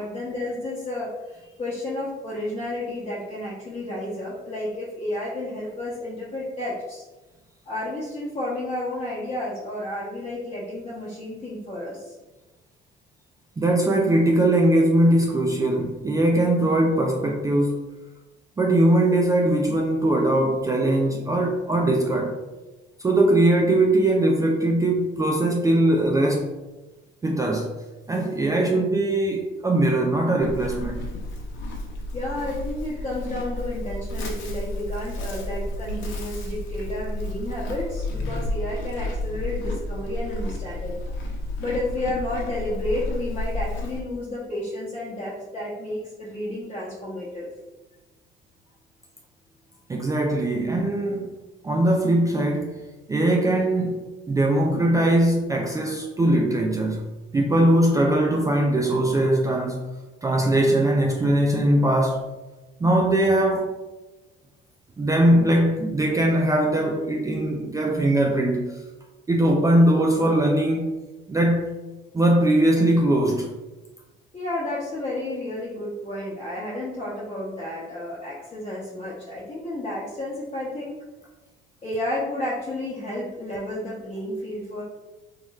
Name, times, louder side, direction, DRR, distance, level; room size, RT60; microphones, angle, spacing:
voice 1, 0.0-7.0 7.7-12.1 32.1-41.0 41.6-47.5 74.3-81.0 81.8-84.8, left 1 dB, 30° left, -8 dB, 0.9 m, -31 dB
voice 2, 13.6-17.8 18.6-22.4 23.0-26.5 27.2-27.7 28.1-31.1 49.9-51.4 51.6-57.1 57.3-59.9 60.2-62.3 62.8-63.7 65.0-68.9 69.3-71.0 71.3-71.7 72.1-73.6, right 1 dB, 15° right, 1 dB, 0.3 m, -21 dB
Livestock farm animals working animals, 30.4-44.0, left 1 dB, 70° left, 0.8 m, -31 dB
3.1 x 3.0 x 2.3 m, 1.1 s
supercardioid pair, 80°, 20 cm